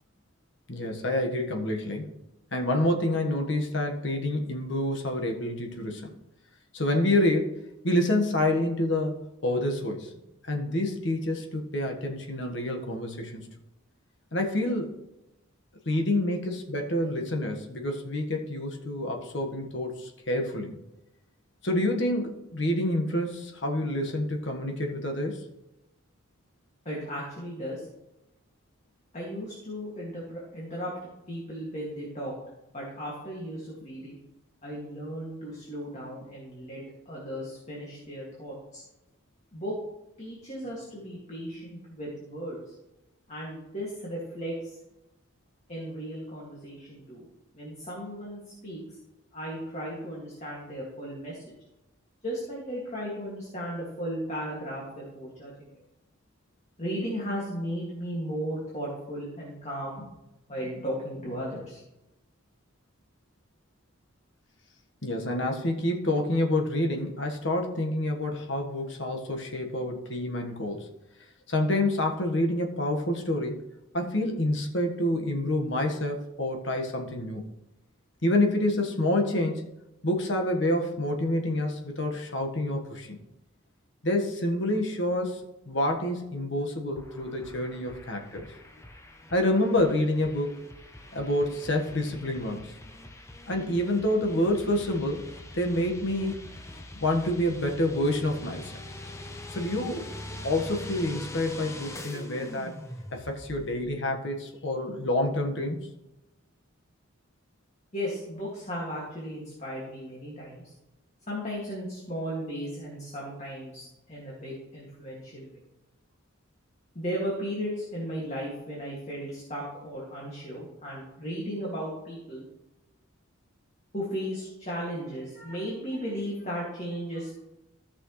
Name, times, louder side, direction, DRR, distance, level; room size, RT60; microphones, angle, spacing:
voice 1, 0.7-2.1 2.5-6.1 6.7-9.1 9.4-10.1 10.4-13.5 14.3-15.0 15.8-20.8 21.6-25.5 65.0-70.9 71.5-73.6 73.9-77.4 78.2-79.7 80.0-83.2 84.0-88.5 89.3-90.5 91.1-92.7 93.5-95.2 95.5-96.4 97.0-98.7 99.5-100.1 100.4-102.7 103.1-105.9, left 1 dB, 60° left, 2 dB, 1.4 m, -28 dB
voice 2, 26.9-27.8 29.1-30.9 31.3-32.3 32.7-34.2 34.6-38.8 39.5-39.8 40.2-42.7 43.3-44.8 45.7-47.3 47.5-49.0 49.3-51.4 52.2-55.7 56.8-60.1 60.5-61.8 107.9-110.7 111.3-115.6 116.9-122.4 123.9-127.4, equal, 35° left, -5 dB, 2.1 m, -36 dB
sound 1, 87.0-103.8, left 1 dB, 15° left, 0.7 m, -43 dB
14.0 x 6.3 x 3.2 m, 0.94 s
head